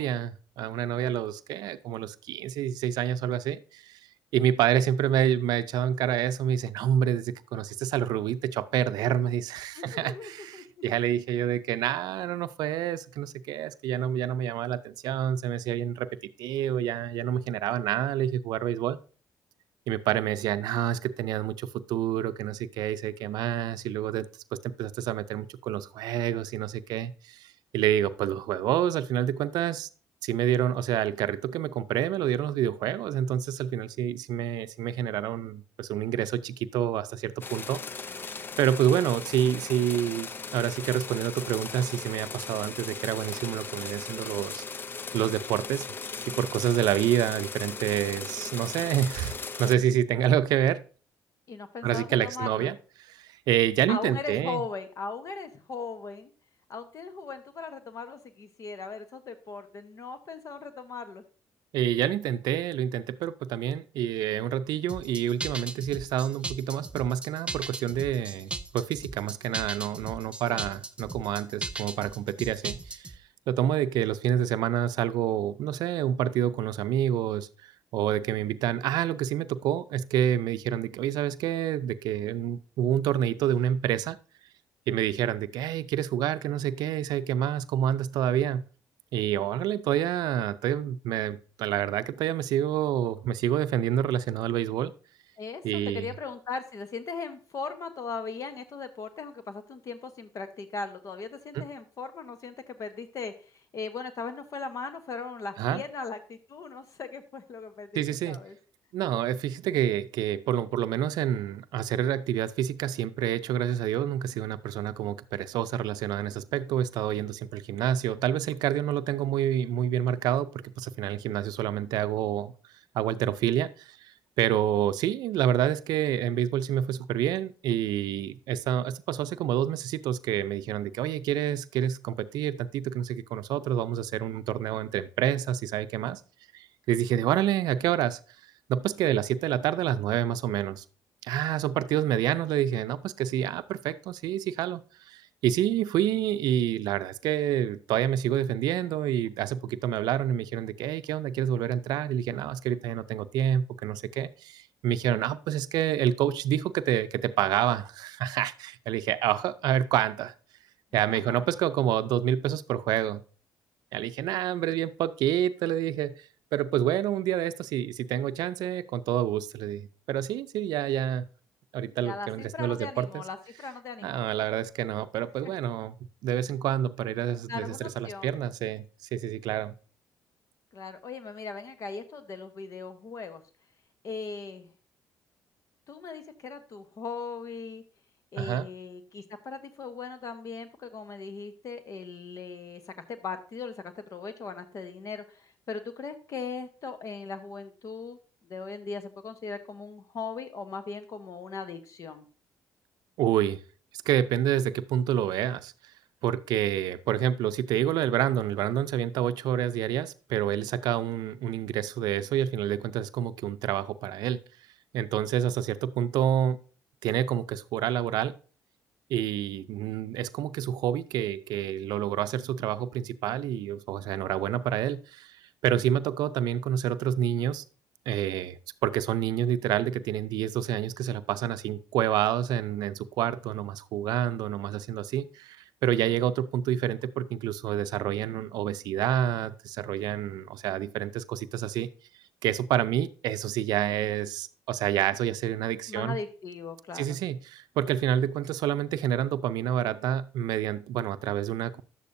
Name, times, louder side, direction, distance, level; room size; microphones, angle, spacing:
voice 1, 0.0-4.0 4.3-19.0 19.9-24.3 24.6-29.9 30.2-37.8 38.2-44.6 45.1-45.9 46.3-50.8 51.8-52.8 53.2-54.6 61.7-73.1 73.5-84.2 84.9-88.6 89.1-94.9 95.6-96.1 101.5-101.6 105.6-105.8 107.9-108.4 108.9-122.5 122.9-136.2 136.5-138.2 138.7-140.8 141.2-160.3 160.9-163.2 163.9-171.3 171.7-173.2 174.0-175.9 176.2-178.9 179.1-179.7 188.4-188.7 203.2-203.6 204.1-205.7 206.2-214.4 214.9-216.6 217.0-218.4 219.1-227.6 228.1-241.9 242.4-246.2 246.9-251.8, right 11 dB, 85° right, 0.5 m, -28 dB
voice 2, 9.8-10.8 51.5-52.7 53.9-56.3 56.7-61.2 70.5-70.8 95.4-95.6 95.9-108.6 161.1-161.4 172.0-174.2 175.4-175.5 177.5-178.3 180.7-183.4 184.0-184.7 185.9-187.8 188.3-192.8 193.1-198.2 198.4-202.2 245.9-247.2, left 4 dB, 55° left, 1.1 m, -38 dB
sound 1, 37.4-49.8, left 4 dB, 30° left, 0.5 m, -38 dB
sound 2, 64.9-73.2, right 3 dB, 15° right, 0.6 m, -37 dB
11.0 x 8.3 x 2.7 m
cardioid pair, 90°, 7 cm